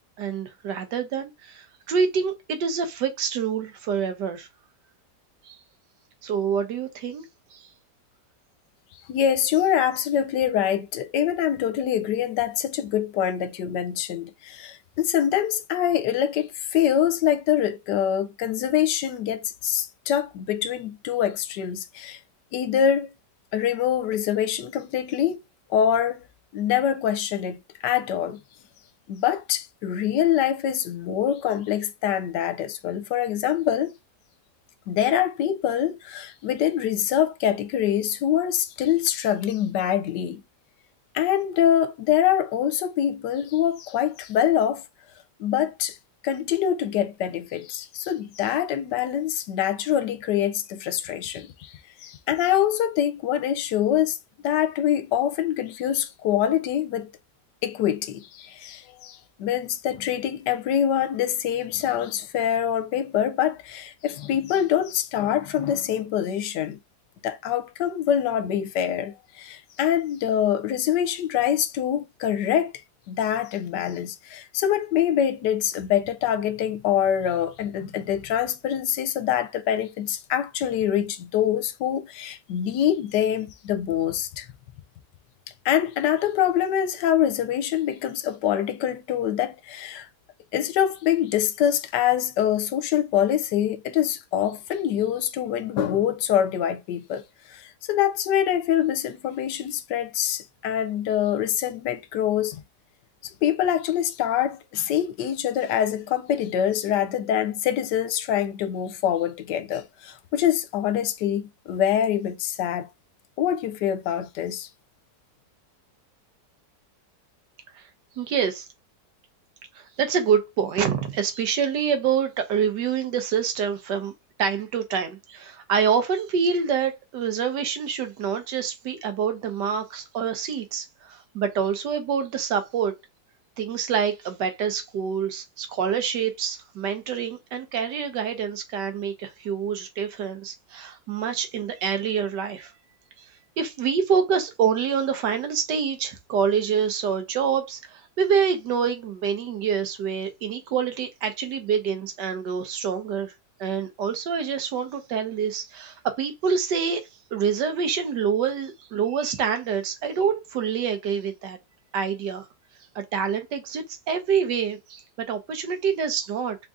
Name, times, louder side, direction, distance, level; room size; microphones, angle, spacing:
voice 1, 0.2-4.5 5.5-5.6 6.2-7.2 7.5-7.6 117.8-117.9 118.2-118.7 119.7-124.1 124.4-132.9 133.6-142.7 143.6-153.3 153.6-161.6 161.9-162.5 162.9-166.6, right 7 dB, 75° right, 1.4 m, -26 dB
voice 2, 9.1-22.2 22.5-23.1 23.5-25.4 25.7-26.2 26.5-27.6 27.8-28.4 29.1-34.0 34.9-40.4 41.1-44.8 45.4-46.0 46.2-54.2 54.4-57.1 57.6-66.8 67.2-72.7 73.1-84.5 85.6-90.1 90.5-97.2 97.5-102.6 103.2-112.9 113.4-114.7, left 10 dB, 80° left, 1.2 m, -25 dB
3.6 x 2.6 x 3.5 m
omnidirectional pair, 1.9 m